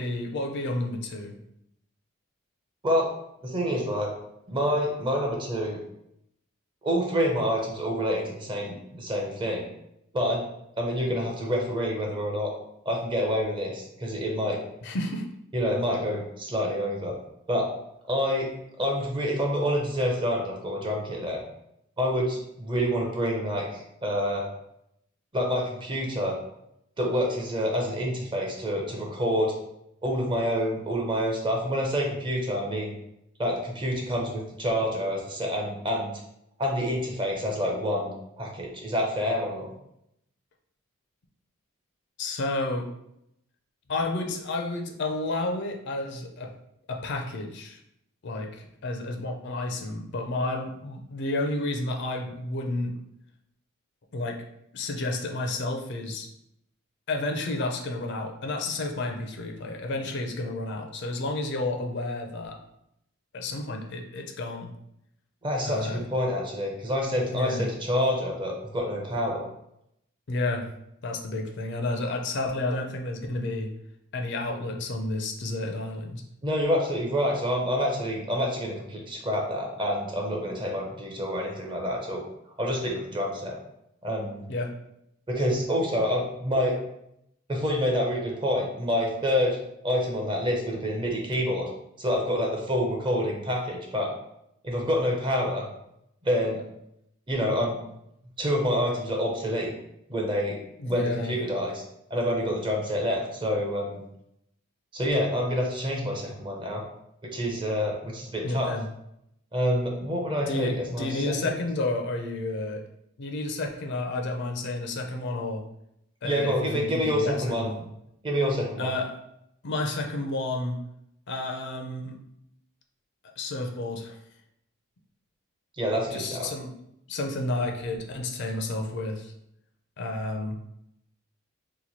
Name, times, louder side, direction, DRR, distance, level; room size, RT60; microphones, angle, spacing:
voice 1, 0.0-1.3 14.8-15.2 42.2-42.9 43.9-46.5 46.9-47.8 48.2-52.9 54.1-54.4 54.7-56.3 57.1-62.6 63.3-64.7 65.6-66.0 67.3-67.7 70.3-70.7 71.0-73.7 74.1-76.2 84.5-84.7 100.8-101.4 108.4-108.9 110.5-112.8 113.2-115.6 116.2-117.8 118.8-119.1 119.6-120.8 121.3-122.2 123.4-124.2 126.1-126.7 127.1-129.3 130.0-130.6, left 2 dB, 55° left, 2 dB, 0.5 m, -31 dB
voice 2, 3.4-4.1 4.5-5.8 6.8-9.6 10.1-10.4 10.8-12.5 12.9-14.6 15.5-17.1 17.5-17.7 18.1-18.5 18.8-21.4 22.0-24.4 25.3-26.3 27.0-29.5 30.0-32.9 33.4-36.1 36.6-39.7 65.4-69.5 76.4-82.2 82.6-83.6 84.0-84.4 85.3-86.7 87.5-89.6 89.8-91.7 92.0-94.1 94.6-95.6 96.2-96.6 97.3-97.8 98.4-99.7 100.1-100.6 100.8-101.8 102.1-104.0 104.9-106.8 107.2-108.7 109.5-111.4 116.2-117.7 118.2-118.9 125.8-126.5, equal, 25° right, -1 dB, 0.6 m, -27 dB
2.9 x 2.2 x 4.1 m, 0.78 s
head